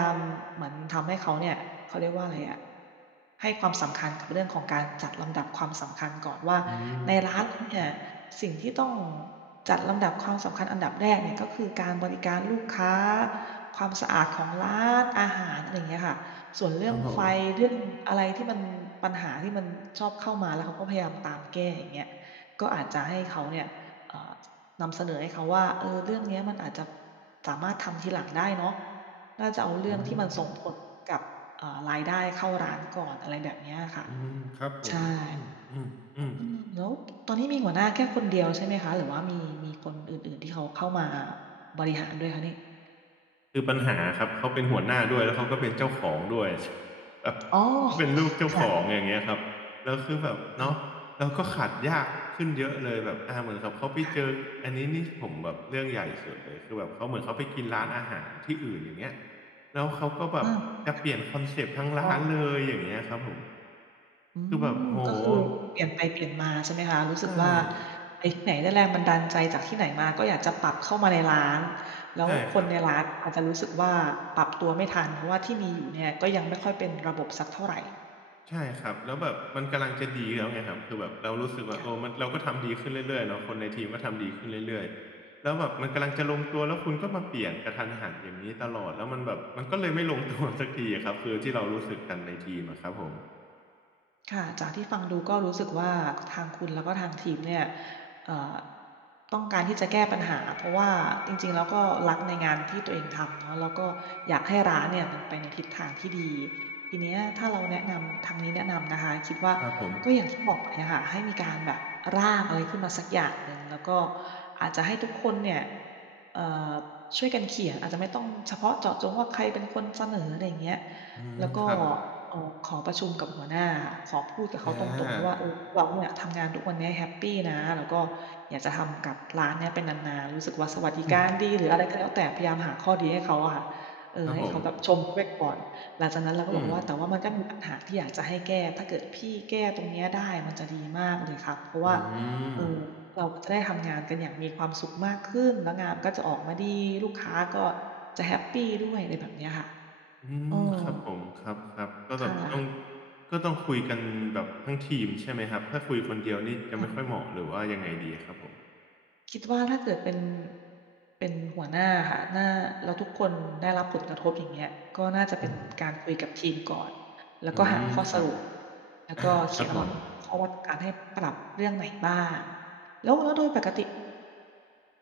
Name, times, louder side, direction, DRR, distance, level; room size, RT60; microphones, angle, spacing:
voice 1, 0.0-1.6 1.9-2.6 3.4-8.0 8.3-9.3 9.7-23.7 24.1-24.3 24.8-26.9 27.4-28.7 29.4-30.7 31.1-31.2 31.6-34.1 34.8-35.4 36.4-37.0 37.3-41.3 41.7-42.5 47.5-48.0 48.5-48.7 50.6-50.8 54.0-54.2 60.4-60.6 62.0-62.2 64.4-65.5 65.8-77.9 81.8-81.9 94.3-98.6 99.3-106.5 106.9-115.6 116.3-116.8 117.1-122.0 122.3-142.9 143.1-147.7 148.2-149.7 150.5-151.0 152.2-152.6 156.8-156.9 159.3-160.5 161.2-166.9 167.4-168.3 169.2-170.0 170.3-172.5 173.0-173.8, right 7 dB, 55° right, 9 dB, 0.5 m, -29 dB
voice 2, 6.7-7.4 16.9-17.3 29.9-30.3 34.1-35.0 35.3-36.4 43.5-46.7 47.2-47.3 47.9-49.4 49.8-50.8 51.2-59.1 59.7-60.5 60.9-63.4 64.5-65.5 67.3-67.7 72.3-72.7 78.5-84.9 85.4-93.2 109.6-110.0 121.2-121.8 124.6-125.3 131.1-131.2 134.2-134.6 136.5-136.8 141.8-142.7 150.2-152.7 153.3-158.5 165.4-165.6 167.5-168.2 169.2-169.9, left 1 dB, 5° left, 1 dB, 0.5 m, -32 dB
sound 1, 100.5-112.0, left 4 dB, 30° left, 0.8 m, -39 dB
13.5 x 5.5 x 2.2 m, 2.4 s
cardioid pair, 90°, 20 cm